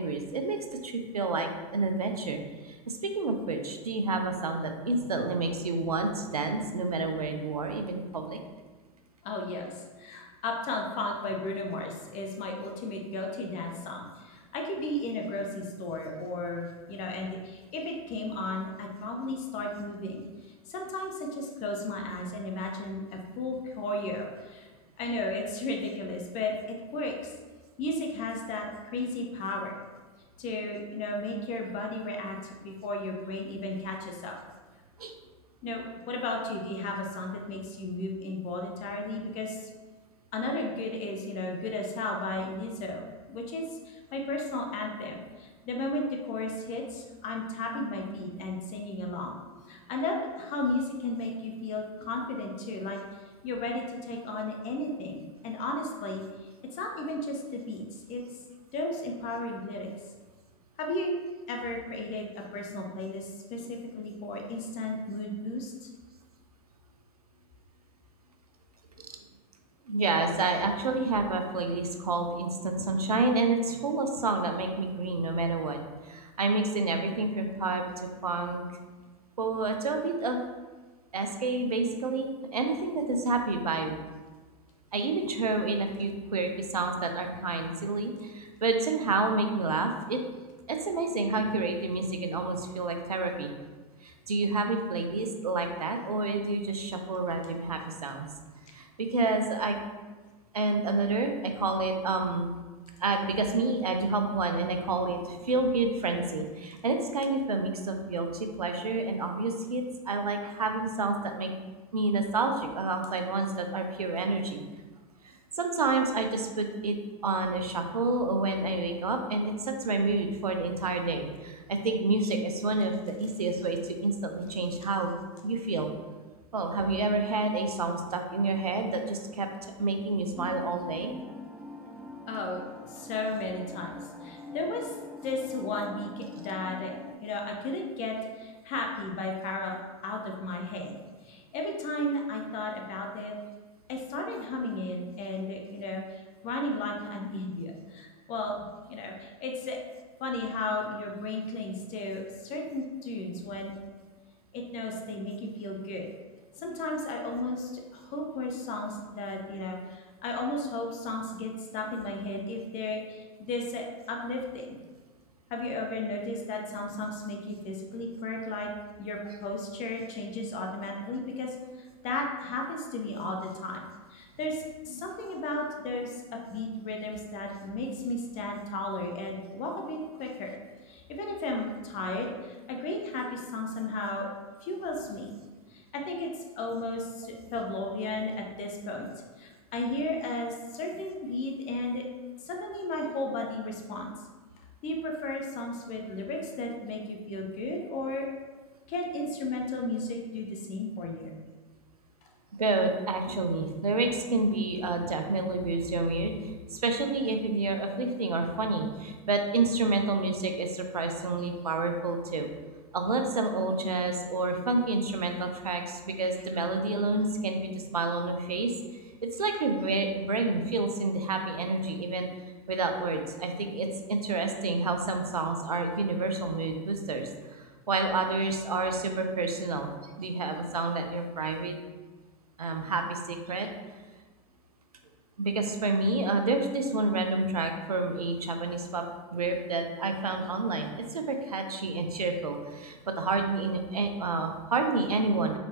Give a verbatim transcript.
It makes the trip feel like an adventure. Speaking of which, do you have a song that instantly makes you want to dance no matter where you are, even in public? Oh yes, Uptown Funk by Bruno Mars is my ultimate go-to dance song. I could be in a grocery store or, you know, and if it came on, I'd probably start moving. Sometimes I just close my eyes and imagine a full choreo. I know it's ridiculous, but it works. Music has that crazy power to, you know, make your body react before your brain even catches up. Now, what about you? Do you have a song that makes you move involuntarily? Because another good is, you know, Good as Hell by Lizzo, which is my personal anthem. The moment the chorus hits, I'm tapping my feet and singing along. I love how music can make you feel confident too, like you're ready to take on anything. And honestly, it's not even just the beats, it's those empowering lyrics. Have you ever created a personal playlist specifically for instant mood boost? Yes, I actually have a playlist called Instant Sunshine, and it's full of songs that make me green no matter what. I mix in everything from pop to funk, for to a bit of S K, basically anything that is happy vibe. I even throw in a few quirky songs that are kind of silly, but somehow make me laugh. It it's amazing how curated music can almost feel like therapy. Do you have a playlist like that, or do you just shuffle random happy songs? Because I and another I call it um uh, because me I do have one and I call it feel good frenzy, and it's kind of a mix of guilty pleasure and obvious hits. I like having songs that make me nostalgic alongside ones that are pure energy. Sometimes I just put it on a shuffle when I wake up and it sets my mood for the entire day. I think music is one of the easiest ways to instantly change how you feel. Well, have you ever had a song stuck in your head that just kept making you smile all day? Oh, so many times. There was this one week that you know I couldn't get "Happy" by Farrah out of my head. Every time I thought about it, I started humming it and you know running like an idiot. Well, you know it's uh, funny how your brain clings to certain tunes when it knows they make you feel good. Sometimes I almost hope for songs that you know. I almost hope songs get stuck in my head if they're this uh, uplifting. Have you ever noticed that some songs make you physically quirk, like your posture changes automatically? Because that happens to me all the time. There's something about those upbeat rhythms that makes me stand taller and walk a bit quicker. Even if I'm tired, a great happy song somehow fuels me. I think it's almost Pavlovian at this point. I hear a certain beat and suddenly my whole body responds. Do you prefer songs with lyrics that make you feel good, or can instrumental music do the same for you? Both, actually. Lyrics can be uh, definitely boost your mood, especially if they are uplifting or funny. But instrumental music is surprisingly powerful too. I love some old jazz or funky instrumental tracks because the melody alone can put a smile on your face. It's like your bra- brain feels in the happy energy even without words. I think it's interesting how some songs are universal mood boosters, while others are super personal. Do you have a song that your private um, happy secret? Because for me, uh, there's this one random track from a Japanese pop group that I found online. It's super catchy and cheerful, but hardly, in, uh, hardly anyone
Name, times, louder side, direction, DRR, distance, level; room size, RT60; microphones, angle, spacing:
voice 1, 0.0-8.4 35.0-35.1 69.1-69.2 69.9-78.6 79.4-80.4 81.1-83.9 84.9-90.2 90.7-93.5 94.0-98.3 98.7-99.8 100.5-102.5 103.0-111.5 111.9-114.6 115.2-117.0 117.2-125.2 125.4-125.9 126.5-131.1 194.0-194.1 202.6-212.5 212.9-217.6 217.9-218.7 219.3-222.3 222.7-231.8 232.6-233.7 235.4-239.0 239.3-245.6, right 3 dB, 90° right, 5 dB, 0.5 m, -29 dB
voice 2, 9.2-20.2 20.7-24.7 25.0-27.3 27.8-29.7 30.4-34.4 35.6-39.7 40.3-43.0 43.3-49.4 49.7-53.0 53.4-56.2 56.7-58.2 58.7-59.9 60.8-61.2 61.5-65.9 132.3-133.9 134.2-135.0 135.2-136.9 137.2-141.0 141.2-143.4 143.9-148.6 148.9-149.8 150.2-153.7 154.5-156.1 156.6-164.8 165.5-168.7 169.0-173.8 174.1-180.5 180.8-184.3 184.6-185.3 185.7-189.1 189.4-192.0 192.4-194.1 194.8-198.3 198.9-201.3, left 2 dB, 40° left, 2 dB, 0.8 m, -34 dB
sound 1, 130.4-137.1, left 2 dB, ahead, 0.4 m, -43 dB
4.3 x 4.1 x 2.8 m, 1.3 s
hypercardioid pair, 90°, 19 cm